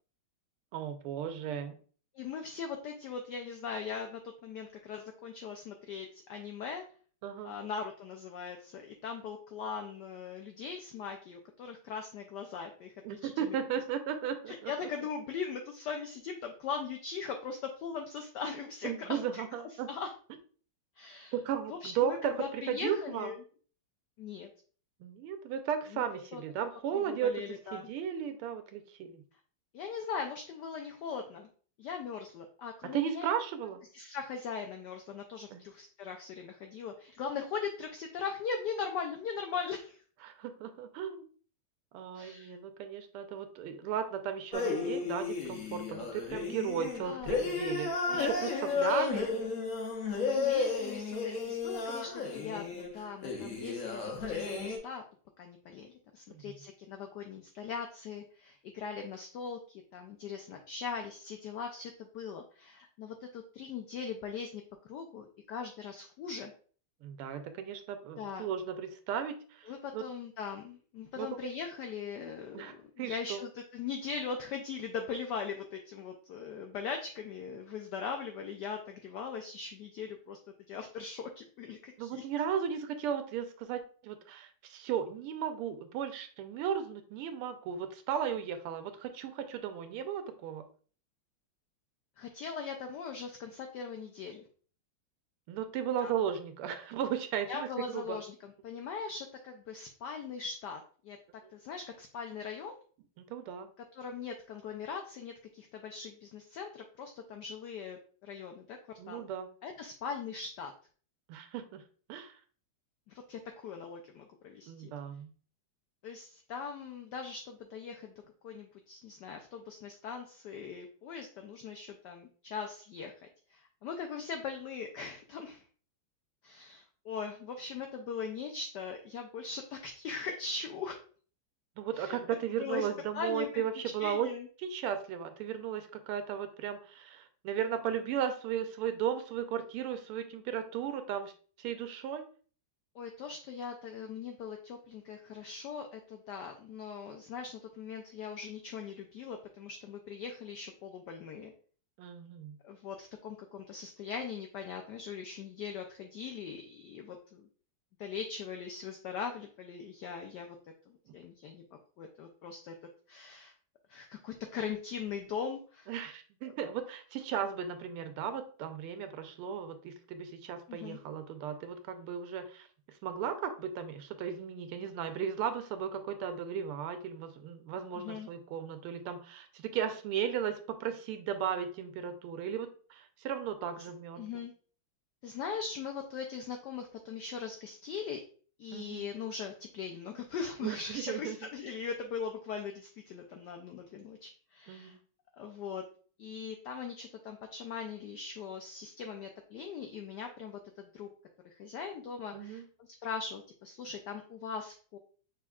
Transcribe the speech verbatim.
О боже. И мы все вот эти вот, я не знаю, я на тот момент как раз закончила смотреть аниме, Ага. а, "Наруто" называется, и там был клан, э, людей с магией, у которых красные глаза. Это их отличительный признак. Я такая думаю: "Блин, мы тут с вами сидим, там клан Ючиха просто в полном составе, у всех красные Да. глаза". Так, а В в общем, мы доктор когда хоть приходил к приехали вам? Нет. Нет, вы так Мы сами просто себе, да, в по-другому холоде вот это болели, да. сидели, да, вот лечились. Я не знаю, может, им было не холодно. Я мёрзла. А, А ты кроме не меня ещё спрашивала? просто сестра хозяина мёрзла. Она тоже в трёх свитерах всё время ходила. Главное, ходит в трёх свитерах: "Нет, мне нормально, мне нормально". Ай, не, ну, конечно, это вот, э, ладно, там ещё один день, да, дискомфорта, но ты прям герой, целых три Да. недели. Ещё плюс соплями. Ездили смотреть. Было, конечно, приятно. Да, мы там ездили в интересные места, тут пока не болели. Там смотреть Мгм. всякие новогодние инсталляции, играли в настолки, там интересно общались, все дела, всё это было. Но вот это вот три недели болезни по кругу и каждый раз хуже. Да, это, конечно, п Да. сложно представить, Мы но потом, да, мы но потом тока приехали, э, И я ещё что? вот эту неделю отходили, доболевали вот этим вот, э, болячками, выздоравливали, я отогревалась, ещё неделю просто вот эти афтершоки были Ну вот ни какие-то. разу не захотела вот я сказать вот: "Всё, не могу, больше мёрзнуть не могу". Вот встала и уехала. Вот хочу хочу домой. Не было такого? Хотела я домой уже с конца первой недели. Но ты была в Да. заложниках, получается, Я если была грубо. заложником. Понимаешь, это как бы спальный штат. Я это так, ты знаешь, как спальный район, Ну да. в котором нет конгломерации, нет каких-то больших бизнес-центров, просто там жилые районы, да, Ну кварталы. да. А это спальный штат. Вот я такую аналогию могу провести. М-да. То есть там даже чтобы доехать до какой-нибудь, не знаю, автобусной станции поезда, нужно ещё там час ехать. А мы как бы все больные там. Ой, в общем, это было нечто. Я больше так не хочу. Ну вот, а когда ты Это было вернулась испытание, домой, ты вообще была приключение. очень счастлива? Ты вернулась какая-то вот прям, наверно, полюбила свой свой дом, свою квартиру и свою температуру там всей душой? Ой, то, что я т мне было тёпленько и хорошо, это да. Но, знаешь, на тот момент я уже ничего не любила, потому что мы приехали ещё полубольные. Мгм. Вот в таком каком-то состоянии непонятном. Я же говорю, ещё неделю отходили и вот долечивались, выздоравливали. Я я вот это вот, я я не могу. Это вот просто этот какой-то карантинный дом. Вот сейчас бы, например, да, вот там время прошло, вот если ты бы сейчас Мгм. поехала туда, ты вот как бы уже смогла как бы там и что-то изменить? Я не знаю, привезла бы с собой какой-то обогреватель, воз м, возможно, в Мгм. свою комнату или там всё-таки осмелилась попросить добавить температуры, или вот всё равно так же З мёрзла? Мгм. Ты знаешь, мы вот у этих знакомых потом ещё раз гостили, Мгм. и, ну, уже теплее немного было, мы уже все выздоровели, и это было буквально действительно там на одну, на две ночи. Мгм. Вот. И там они чё-то там подшаманили ещё с системами отопления, и у меня прям вот этот друг, который хозяин дома, Мгм. он спрашивал, типа: "Слушай, там у вас в ко"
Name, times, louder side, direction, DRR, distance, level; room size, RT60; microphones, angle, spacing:
voice 1, 0.7-1.8 7.2-7.5 13.0-14.7 18.8-19.9 21.3-23.3 25.0-27.4 27.7-29.2 32.9-33.8 35.5-35.6 40.2-41.3 41.9-49.3 56.3-56.5 67.0-70.0 71.2-71.3 72.5-73.4 82.0-90.7 95.5-98.2 103.2-103.7 109.0-109.5 111.3-111.8 112.1-112.4 114.7-115.3 131.8-134.3 134.6-141.3 141.6-142.2 152.0-152.6 165.9-172.7 173.0-184.2 188.7-189.1 190.6-191.4 194.7-195.0 202.3-202.7, right 8 dB, 85° right, 9 dB, 1.5 m, -35 dB
voice 2, 2.1-6.8 7.4-13.6 14.5-19.4 19.9-20.1 21.0-21.3 21.7-23.4 24.2-24.5 25.9-26.0 26.3-26.4 26.9-27.9 29.7-31.5 31.8-33.3 33.9-40.0 42.1-42.6 47.0-47.4 48.0-49.3 50.1-55.0 55.4-66.5 68.2-68.5 69.7-80.4 80.7-82.2 92.2-94.4 96.0-96.1 97.5-101.2 101.5-102.8 103.9-108.8 109.1-109.3 109.6-110.7 113.1-114.9 116.0-118.1 118.4-123.1 123.5-125.6 126.4-131.0 131.9-132.2 132.6-132.9 133.1-133.6 134.0-134.5 142.9-151.5 152.6-157.5 158.0-160.6 160.9-162.7 163.1-163.5 163.9-165.9 170.7-171.0 177.9-178.3 184.2-184.5 185.2-188.2 188.6-195.0 195.4-195.8 196.2-201.1 201.4-205.0, left 6 dB, 90° left, 4 dB, 0.9 m, -40 dB
sound 1, 44.5-54.8, left 4 dB, 55° left, 1.0 m, -33 dB
6.2 x 3.4 x 2.3 m, 0.42 s
omnidirectional pair, 2.4 m